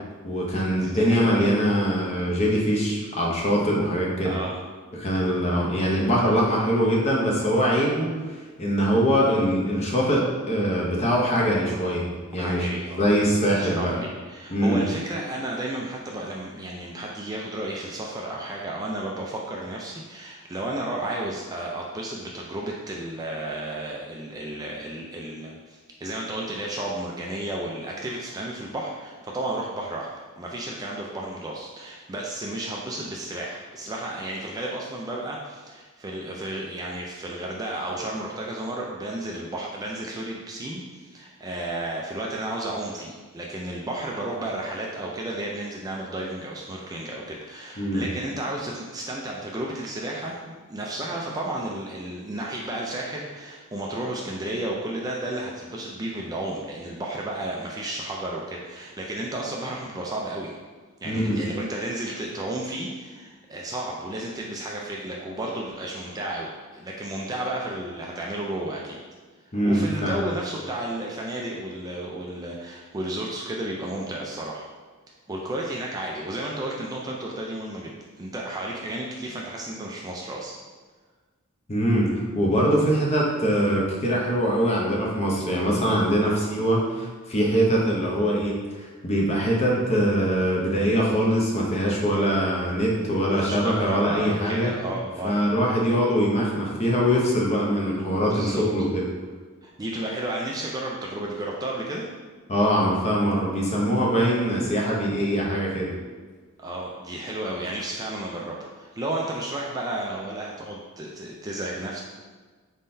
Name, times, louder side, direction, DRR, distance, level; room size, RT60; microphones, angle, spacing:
voice 1, 0.2-4.4 4.9-8.1 8.6-12.7 12.9-13.9 14.5-14.8 47.8-48.0 61.0-61.4 69.5-70.2 81.7-94.7 95.2-99.0 102.5-105.9, equal, 30° left, -2 dB, 0.7 m, -23 dB
voice 2, 0.8-1.6 4.2-4.6 12.4-13.1 13.5-30.1 30.4-60.5 61.0-69.0 69.6-74.6 75.3-80.5 86.2-86.4 93.3-95.4 98.3-98.6 99.6-102.1 106.6-112.0, right 1 dB, 15° right, -2 dB, 0.3 m, -32 dB
4.2 x 3.7 x 2.6 m, 1.4 s
head